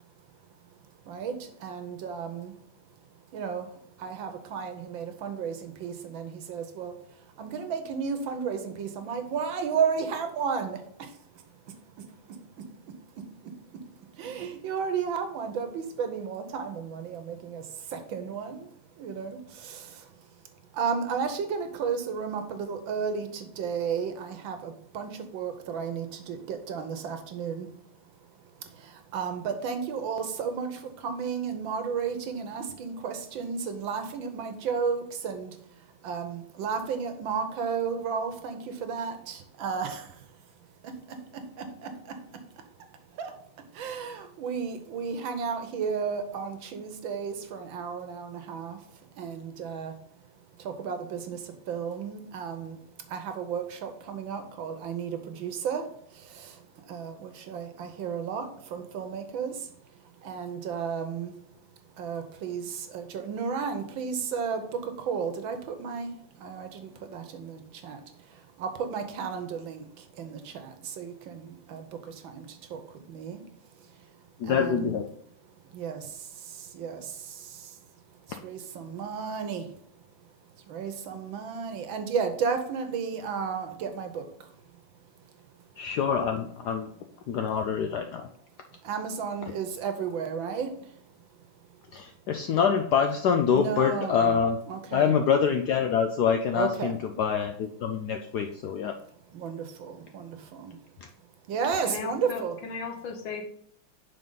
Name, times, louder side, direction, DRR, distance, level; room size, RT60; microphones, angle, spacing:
voice 1, 1.0-2.5 3.3-3.7 4.0-7.0 7.4-11.2 12.0-13.5 14.1-18.7 19.0-20.1 20.7-27.7 28.6-40.2 40.8-42.4 43.1-43.3 43.7-48.8 49.2-50.0 50.6-52.8 53.1-59.7 60.2-61.3 62.0-66.1 66.4-73.4 73.8-74.0 74.4-75.0 75.7-77.8 78.3-79.7 80.7-84.5 88.8-91.0 93.5-95.1 96.5-97.0 99.3-100.8 101.5-102.5, right 6 dB, 70° right, 7 dB, 1.5 m, -33 dB
voice 2, 74.4-75.1 85.8-86.9 87.3-88.3 91.9-94.6 94.9-98.9, left 7 dB, 90° left, 5 dB, 0.9 m, -25 dB
voice 3, 101.8-103.4, left 5 dB, 65° left, 3 dB, 1.6 m, -36 dB
6.4 x 4.4 x 3.8 m, 0.67 s
omnidirectional pair, 2.4 m